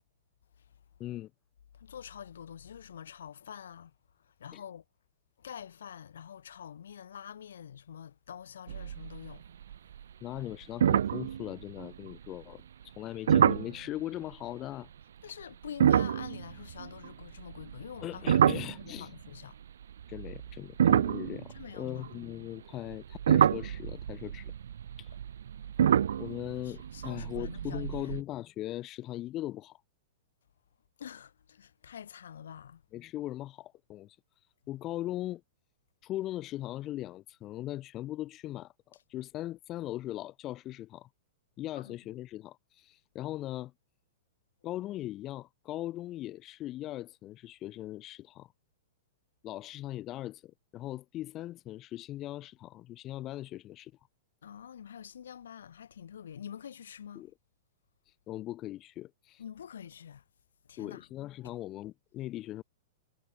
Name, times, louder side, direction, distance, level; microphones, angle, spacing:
voice 1, 1.0-1.3 4.5-4.6 10.2-14.9 18.0-19.1 20.1-24.5 25.0-25.1 26.2-29.8 32.9-34.2 34.7-35.4 36.0-41.1 41.6-43.7 44.6-48.5 49.4-53.9 57.2-57.3 58.1-59.4 60.8-62.6, left 14 dB, 35° left, 0.7 m, -39 dB
voice 2, 1.7-3.9 4.2-4.8 5.4-9.5 15.2-19.6 21.5-22.1 26.5-28.2 31.0-32.8 41.8-42.0 54.4-57.2 59.4-60.2 60.6-61.1 61.4-61.5, left 8 dB, 80° left, 2.4 m, -46 dB
sound 1, 8.7-9.3 9.6-10.0 10.4-10.5 10.8-12.1 13.3-13.7 15.7-19.3 20.0-22.2 22.9-28.2, right 9 dB, 80° right, 0.3 m, -27 dB
hypercardioid pair, 125°, 0 cm